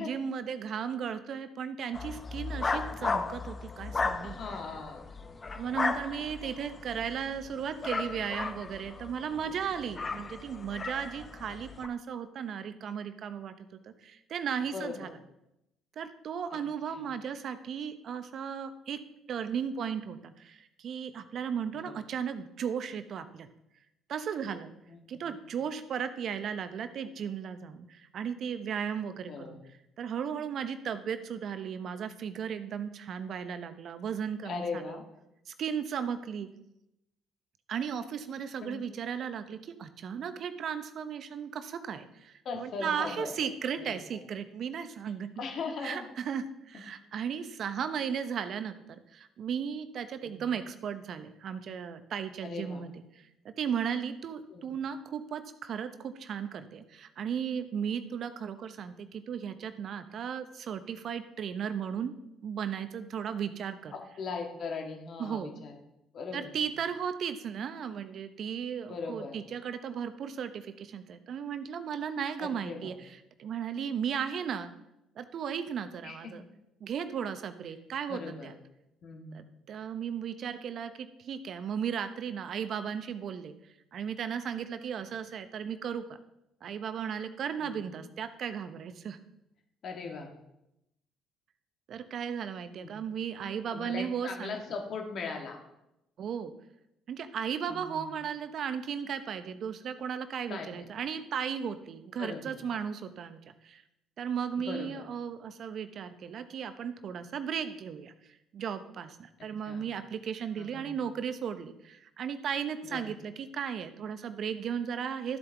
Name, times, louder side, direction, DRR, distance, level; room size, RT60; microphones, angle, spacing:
voice 1, 0.0-4.4 5.5-13.5 13.8-15.2 16.0-19.0 19.3-23.5 24.1-24.7 25.1-29.6 30.0-35.0 35.5-36.5 37.7-45.3 45.8-62.2 62.4-63.9 65.2-65.5 66.3-72.9 73.4-74.7 75.2-76.4 76.8-78.5 79.3-83.5 83.9-86.1 86.6-89.2 91.9-94.6 96.2-96.5 97.1-103.8 104.2-108.1 108.5-115.4, right 7 dB, 55° right, 10 dB, 0.8 m, -36 dB
sound 1, 1.9-11.9, left 4 dB, 35° left, 0.7 m, -36 dB
voice 2, 4.2-5.1 9.9-10.0 14.6-15.1 16.5-16.6 16.9-17.1 21.7-21.9 24.9-25.3 29.3-29.6 34.4-35.0 38.6-38.7 42.5-43.4 43.9-44.0 45.4-46.1 50.2-50.6 52.4-52.8 54.5-54.7 63.9-65.7 66.1-66.5 68.8-69.4 72.4-72.9 76.0-76.3 78.1-78.6 79.0-79.4 87.6-87.9 89.8-90.3 92.8-92.9 93.7-95.6 97.7-98.1 100.5-100.9 102.2-102.6 104.6-105.1 109.7-109.9 110.6-111.1 112.8-113.1, left 4 dB, 55° left, 2 dB, 1.8 m, -39 dB
12.5 x 8.1 x 3.5 m, 0.87 s
hypercardioid pair, 55°, 0 cm